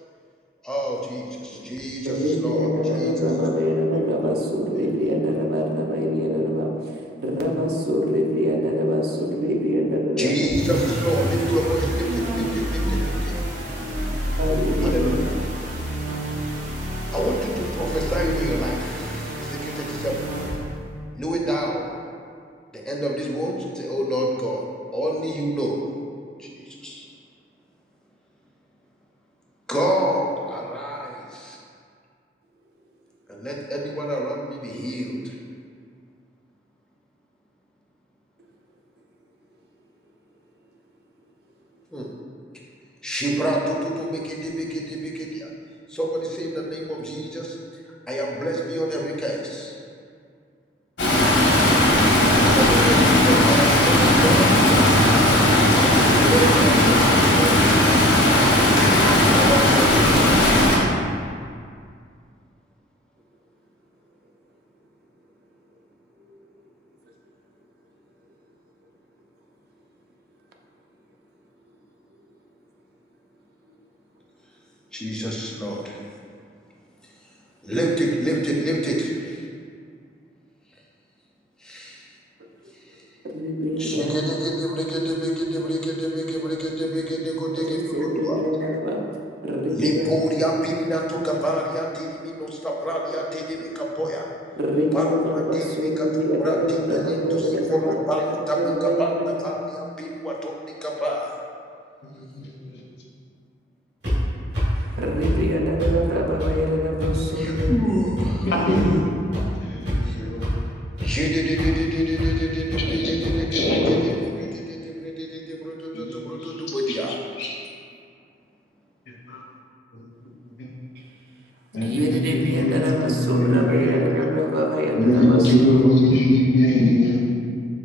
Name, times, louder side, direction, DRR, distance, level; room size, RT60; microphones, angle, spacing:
voice 1, 0.6-3.3 3.6-3.7 10.2-13.3 14.8-15.3 17.1-20.3 21.2-22.0 22.7-24.6 24.9-25.8 26.4-27.0 29.7-31.6 33.3-35.4 41.9-42.1 43.0-45.5 45.9-47.6 48.1-49.8 52.4-55.1 55.7-57.1 57.4-58.2 58.8-60.4 74.9-76.0 77.6-79.4 81.6-82.1 82.9-83.0 83.8-88.4 89.7-94.3 94.9-101.3 107.3-108.5 110.0-110.2 111.0-117.2, equal, 5° left, -3 dB, 0.5 m, -27 dB
voice 2, 2.0-6.7 7.2-10.5 14.4-15.2 83.2-84.1 87.7-89.0 89.4-90.1 94.6-98.0 98.6-99.3 104.7-107.7 121.8-125.6, equal, 60° right, 0 dB, 0.5 m, -24 dB
sound 1, 10.5-20.9, equal, 45° right, 0.9 m, -28 dB
Stream, 51.0-60.8, left 1 dB, 85° left, 1.0 m, -16 dB
voice 3, 102.1-102.7 108.4-109.1 109.6-110.4 112.9-113.1 113.5-114.0 115.9-116.2 117.4-117.5 119.3-119.4 120.0-120.1 120.6-120.7 121.7-124.0 124.9-127.2, left 1 dB, 65° left, -2 dB, 0.7 m, -20 dB
sound 2, 104.0-104.1 104.5-104.6 105.2-105.3 105.8-105.9 106.4-106.5 107.0-107.1 107.6-107.7 108.2-108.3 108.7-108.8 109.3-109.4 109.8-110.1 110.4-110.5 111.0-111.1 111.6-111.7 112.2-112.3 112.7-112.8 113.2-113.3, equal, 75° right, 1.4 m, -24 dB
4.8 x 3.6 x 2.4 m, 2.2 s
head